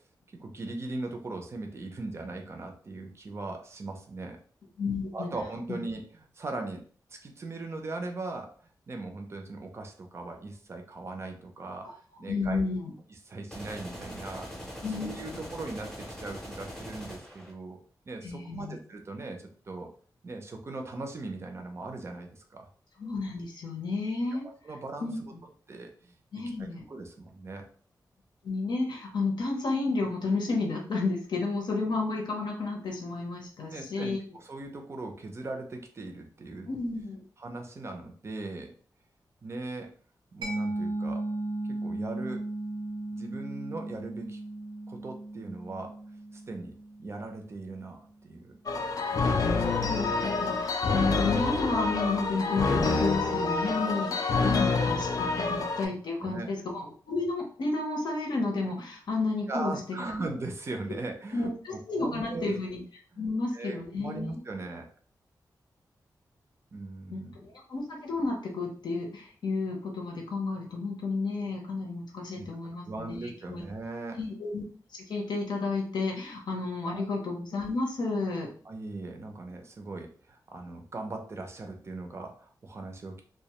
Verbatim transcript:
結構ギリギリのところを攻めているんじゃないかなっていう気はしますね。うん、あとは本当にさらに突き詰めるのであれば、ね、もう本当にそのお菓子とかは一切買わないとか、ね、外出も一切しないみたいな、そういうところになってきちゃう気がするんですけど、ね、そこまでするとね、ちょっと、ね、食の楽しみみたいなのもあるじゃないですか。そうなんですよね。そのバランスをとっていきたいところですもんね。にね、あの炭酸飲料も楽しみだったんですけども、それもあんまり買わなくなってしまいましたね、すでに結し、構そういうところを削られてきているっていううん、話なので、ね、もうなんていうか、結構やる、自分のやるべきことっていうのは、すでにやられているなっていう。そうですね。で、あとはもう本当に高級なコースに何度かしていただきたいっていう感じね。ですが、まあ、お米の値段を抑えるのでも、あんなに苦労ああ、してるそうなんですよね。難もうしいのかなっていうふうに思いますけどね、困りますね。よね。うーん。本当にね、この先どうなっていくっていういうことまで考えると、本当にね、かなり難しいと思います不安でね。すよ今日はね。いいお話聞いていただいて、あの、ありがとうございます。あ、いえいえ、なんかね、すごい、あの、頑張ってらっしゃるっていうのが、お話を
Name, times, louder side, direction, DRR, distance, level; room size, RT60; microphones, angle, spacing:
voice 1, 0.3-4.4 5.1-6.9 7.1-8.6 8.9-12.6 13.1-17.8 18.1-19.9 20.2-22.7 24.4-25.3 25.7-27.7 33.7-36.7 37.4-38.7 39.4-39.9 40.3-41.3 41.7-42.5 43.1-44.4 44.9-46.0 46.3-46.7 47.0-48.5 49.0-50.0 54.7-54.9 56.2-56.5 59.5-62.6 63.1-63.2 63.5-64.9 66.7-67.4 72.3-72.5 72.8-74.2 76.9-77.0 78.6-83.2, right 2 dB, 40° right, 4 dB, 0.4 m, -39 dB
voice 2, 4.8-5.3 12.3-12.9 14.8-15.1 18.2-18.8 23.0-24.4 25.0-25.4 26.3-26.9 28.4-34.2 36.7-37.2 49.8-60.0 61.3-62.8 63.2-64.3 67.1-73.6 74.1-74.6 75.1-78.5, left 3 dB, 80° left, 0 dB, 0.7 m, -31 dB
sound 1, 13.5-17.5, equal, 5° left, 0.6 m, -42 dB
Mallet percussion, 40.4-47.8, right 2 dB, 90° right, 0.5 m, -36 dB
sound 2, 48.7-55.9, left 4 dB, 55° left, 0.3 m, -27 dB
2.2 x 2.0 x 2.9 m, 0.43 s
wide cardioid pair, 150°, 7 cm